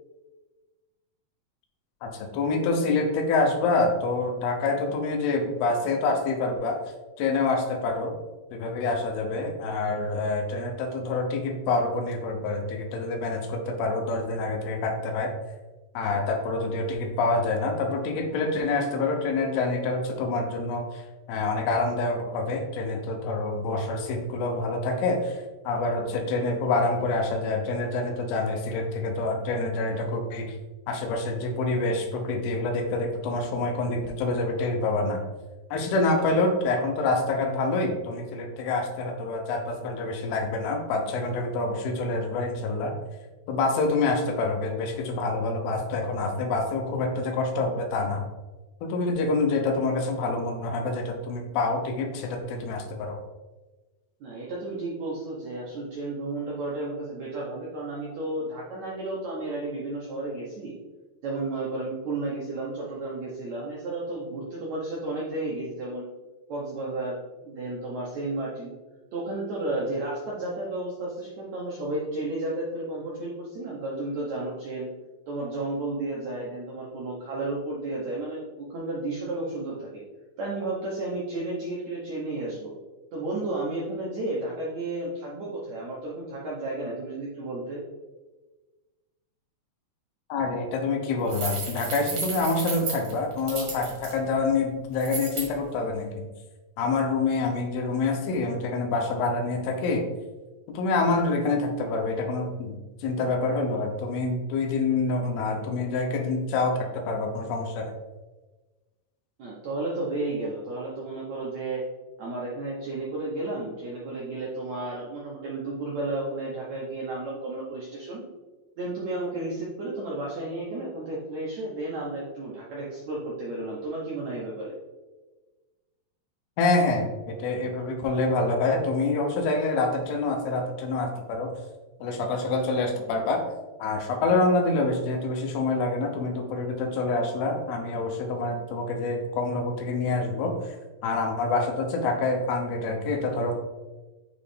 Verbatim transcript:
আচ্ছা, তুমি তো সিলেট থেকে আসবা, তো ঢাকায় তো তুমি ওই যে বাসে তো আসতেই পারবা, ট্রেনেও আসতে পারো, দুইভাবেই আসা যাবে। আর আহ, ট্রেনেরটা তো ধরো টিকিট পাওয়ার উপর নির্ভর করে, টিকিটটা যদি ম্যানেজ করতে পারো দশ দিন আগে থেকে কাটতে হয়। আর তারপরে যদিও টিকিট পাওয়া যায় না, তারপর টিকিট পেলে ট্রেনে আসতে পারো। ট্রেনের জার্নিটা হচ্ছে তোমার জন্য আহ, অনেক আরামদায়ক হবে। ট্রেনে তো ধরো বসার সিটগুলো ভালো থাকে, আবার হচ্ছে ট্রেনে খুব আরাম করে আসা যায়। ট্রেনের জার্নি তো জানোই, সিলেট থেকে তো ট্রেনের জার্নিটা খুবই, আশেপাশের যে পরিবেশ প্রকৃতি এগুলো দেখতে দেখতে তোমার সময় কোন দিক দিয়ে চলে যাবে টের পাবা না। আর সেটা না পাইলেও এখন তো রাস্তাঘাট ভালোই, তুমি সিলেট থেকে আসতে হয়তো বা চার পাঁচ ঘন্টা বেশি লাগবে না, পাঁচ ছয় ঘন্টার ভিতরে অবশ্যই চলে আসবে ইনশাল্লাহ। তো বাসেও তুমি আসতে পারো, বেশ বেশ কিছু ভালো ভালো বাস তো এখন আছে, বাসেও খুব একটা যে কষ্ট হবে তা না। তো তুমি যে কোনো, যেটা তোমার কাছে ভালো মনে হয় বা যেটা তুমি পাও টিকিট, সেটাতে তুমি আসতে পারো। না, এটা তুমি ঠিক বলছো যে আসলে ট্রেন ভ্রমণটা করাটাই আমার কাছে বেটার হবে, কারণ আমি তো ঢাকা না গেলেও তো আমি এর আগে বিভিন্ন শহরে গেছি। যেমন মনে করো আমি খুলনা গেছিলাম, চট্টগ্রাম গেছিলাম, এছাড়াও তো ঘুরতে তোমাদের সাথে অনেক জায়গায় গেছি, যেমন কক্সবাজার, দেন তোমার সেন্ট মার্টিন। তো ওখানে তো রা- যে রাস্তার যাতায়াত ব্যবস্থা আছে সেখানে তো আমরা সবাই ট্রেনে যাতায়াত করে কমফোর্ট ফিল করছিলাম, কারণ তুমি তো জানো ট্রেন তোমার জঙ্গল দিয়ে যায়, দেন তোমার কোনো খালের উপর দিয়ে যায়, মানে ওখানকার দৃশ্যটা খুব সুন্দর থাকে। তাই আমি ভাবতেছি আমি ট্রেনের টিকিট কেটে ট্রেনেই আসবো। তো বন্ধু, আমি ওখানে যে ঢাকা গিয়ে থাকবো কোথায়? আমার তো ওরকম থাকার জায়গা নেই, তুমি যদি একটু বলতে। আর এটা তুমি কি বললা, ঢাকায় এসে তুমি আমার সাথে থাকবা, তোমার থাক- থাকার যাওয়ার নিয়ে, জায়গা নিয়ে চিন্তা করতে হবে নাকি? আমার রুমে, আমি যে রুমে আছি, আমি তো এখানে বাসা ভাড়া নিয়ে থাকি। তো তুমি আমার এখানে থাকতে পারবে, এটা কোনো চিন্তার ব্যাপার হলো? আর তুমি দুই দিন না, তুমি যাই দিন চাও থাকতে পারবা, কোনো সমস্যা নেই। হ্যাঁ, তাহলে তো হয়েই গেল। তাহলে তো মনে করো যে আমার এখানে ট্রেনে করে গেলাম, ট্রেনে করে গেলে তোমার মোটামুটি আমি দুপুরবেলা ওখানে ঢাকায় গিয়ে নামলাম কমলাপুর স্টেশন। দেন তুমি আমাকে রিসিভ করে তোমার বাসায় নিয়ে গেলে, ওখান থেকে ফ্রেশ হয়ে দেন আমরা একটু ঢাকাটা এক্সপ্লোর করতে বেরোলাম। তোমার কি মনে হয় এই ব্যাপারে? হ্যাঁ হ্যাঁ, এটা এভাবে করলে ভালো হয়। তুমি অবশ্য চাইলে রাতের ট্রেনও আছে, রাতের ট্রেনও আসতে পারো, তাহলে সকাল সকাল চলে আসতে পারবা। আর সকালে রওনা দিলে বেশি, যেহেতু বেশি সময় লাগে না, তুমি দুপুরের ভিতর চলে আসলা, আমি অবশ্যই তোমার তোমাকে যে কমলাপুর থেকে নিয়ে আসবো। আর আমার বাসা তো হচ্ছে ঢাকায় ফার্ম গেট আর কি, এটা ধরো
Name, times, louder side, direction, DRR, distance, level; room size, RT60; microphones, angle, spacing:
voice 1, 2.0-6.8 7.2-8.1 8.5-15.3 15.9-30.6 30.9-35.2 35.7-42.9 43.5-48.2 48.8-53.2 90.3-96.3 96.8-100.0 100.7-107.9 126.6-131.5 132.0-133.4 133.8-140.8 141.0-143.6, left 3 dB, 80° left, 4 dB, 2.7 m, -27 dB
voice 2, 54.2-60.7 61.2-66.0 66.5-68.7 69.1-74.9 75.3-80.0 80.4-82.7 83.1-87.8 109.4-111.8 112.2-118.2 118.8-124.7, right 2 dB, 80° right, -5 dB, 1.6 m, -32 dB
sound 1, 91.3-94.1 95.0-95.5, right 4 dB, 55° right, 1.5 m, -33 dB
9.4 x 3.2 x 3.3 m, 1.2 s
omnidirectional pair, 4.7 m